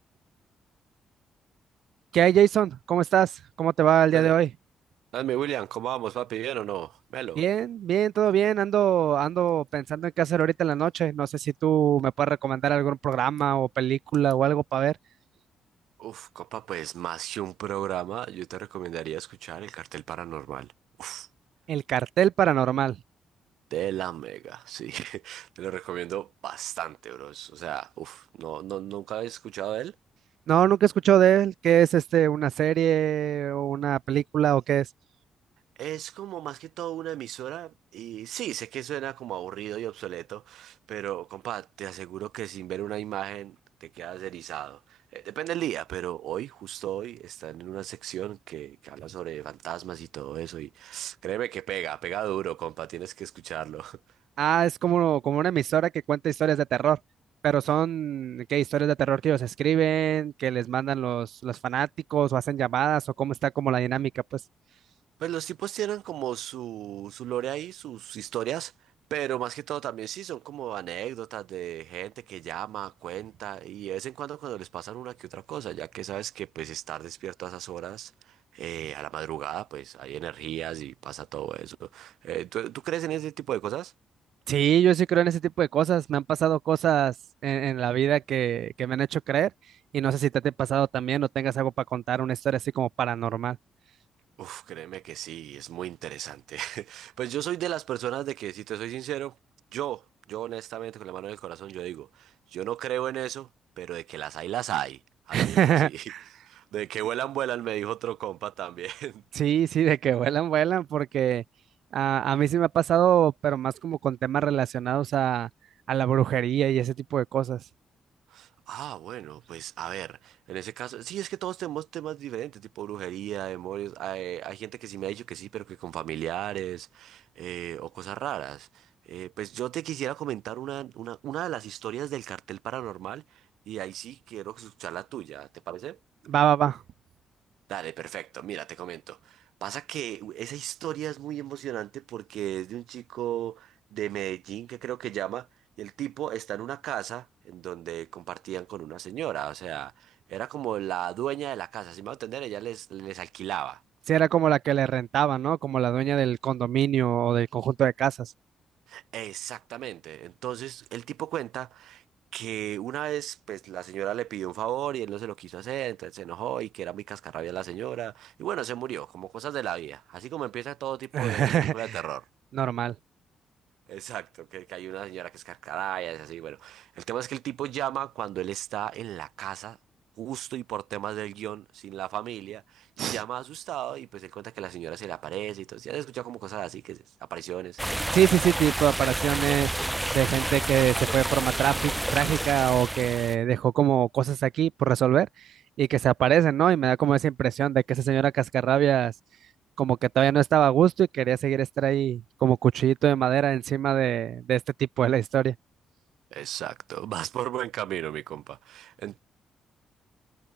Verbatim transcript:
¿Qué hay, Jason? ¿Cómo estás? ¿Cómo te va el día de Eh, hoy? Dame, William, ¿cómo vamos, papi? ¿Bien o no? Melo. Bien, bien, todo bien. Ando, ando pensando en qué hacer ahorita en la noche. No sé si tú me puedes recomendar algún programa o película o algo para ver. Uf, copa, pues más que un programa, yo te recomendaría escuchar El Cartel Paranormal. Uf, El Cartel Paranormal. de la mega, sí. Te lo recomiendo bastante, bros. O sea, uf, no, no, nunca he escuchado de él. No, nunca he escuchado de él. ¿Qué es este? ¿Una serie o una película o qué es? Es como más que todo una emisora y sí, sé que suena como aburrido y obsoleto, pero compa, te aseguro que sin ver una imagen te quedas erizado. Eh, depende del día, pero hoy, justo hoy, están en una sección que, que habla sobre fantasmas y todo eso y créeme que pega, pega duro, compa, tienes que escucharlo. Ah, es como, como una emisora que cuenta historias de terror. Pero son, ¿qué historias de terror que ellos escriben, que les mandan los, los fanáticos o hacen llamadas o cómo está como la dinámica, pues? Pues los tipos tienen como su, su lore ahí, sus historias, pero más que todo también sí son como anécdotas de gente que llama, cuenta y de vez en cuando cuando les pasan una que otra cosa, ya que sabes que pues estar despierto a esas horas, eh, a la madrugada, pues hay energías y pasa todo eso. Eh, ¿tú, tú crees en ese tipo de cosas? Sí, yo sí creo en ese tipo de cosas. Me han pasado cosas en, en la vida que, que me han hecho creer y no sé si te ha pasado también o tengas algo para contar, una historia así como paranormal. Uf, créeme que sí, es muy interesante. Pues yo soy de las personas de que, si te soy sincero, yo, yo honestamente, con la mano en el corazón, yo digo, yo no creo en eso, pero de que las hay, las hay. Así, así. De que vuelan, vuelan, me dijo otro compa también. Sí, sí, de que vuelan, vuelan, porque a, a mí sí me ha pasado, pero más como con temas relacionados a, a la brujería y ese tipo de cosas. Ah, bueno, pues a ver, en ese caso, sí, es que todos tenemos temas diferentes, tipo brujería, demonios. Hay, hay gente que sí me ha dicho que sí, pero que con familiares eh, o cosas raras. Eh, pues yo te quisiera comentar una, una, una de las historias del cartel paranormal y ahí sí quiero escuchar la tuya, ¿te parece? Va, va, va. Dale, perfecto. Mira, te comento. Pasa que esa historia es muy emocionante porque es de un chico de Medellín que creo que llama, y el tipo está en una casa en donde compartían con una señora, o sea, era como la dueña de la casa, si me va a entender, ella les, les alquilaba. Sí, era como la que le rentaba, ¿no? Como la dueña del condominio o del conjunto de casas. Exactamente. Entonces, el tipo cuenta que una vez, pues la señora le pidió un favor y él no se lo quiso hacer, entonces se enojó y que era muy cascarrabia la señora, y bueno, se murió, como cosas de la vida, así como empieza todo tipo de película de terror. Normal. Exacto, que, que hay una señora que es carcaraya, es así, bueno. El tema es que el tipo llama cuando él está en la casa, justo y por temas del guión, sin la familia, y llama asustado y pues él cuenta que la señora se le aparece y todo. Ya se escucha como cosas así, que es- apariciones. Sí, sí, sí, tipo de apariciones de gente que se fue de forma tráfic- trágica o que dejó como cosas aquí por resolver y que se aparecen, ¿no? Y me da como esa impresión de que esa señora Cascarrabias como que todavía no estaba a gusto y quería seguir estar ahí como cuchillito de madera encima de, de este tipo de la historia. Exacto, vas por buen camino, mi compa.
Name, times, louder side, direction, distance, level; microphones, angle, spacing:
voice 1, 2.1-4.5 7.4-14.9 21.7-23.0 30.5-34.9 54.4-57.0 57.4-64.4 84.5-87.1 87.4-89.5 89.9-93.6 105.3-106.2 109.3-111.4 111.9-115.5 115.9-117.6 136.3-136.8 154.1-158.3 171.1-172.0 172.5-172.9 183.0-183.2 188.1-199.1 199.8-205.5, right 10 dB, 70° right, 1.0 m, -24 dB
voice 2, 5.1-7.4 16.0-20.7 21.0-21.3 23.7-29.9 35.8-43.6 43.8-54.0 65.2-68.7 69.1-83.9 94.4-99.3 99.7-103.5 103.8-105.0 105.3-106.1 106.5-109.2 118.3-136.0 137.7-145.5 145.8-153.8 158.9-162.0 162.3-172.2 173.9-179.8 180.2-187.8 206.3-209.2, right 12 dB, 85° right, 7.6 m, -35 dB
sound 1, 187.8-193.4, right 1 dB, 10° right, 2.1 m, -30 dB
cardioid pair, 130°, 0 cm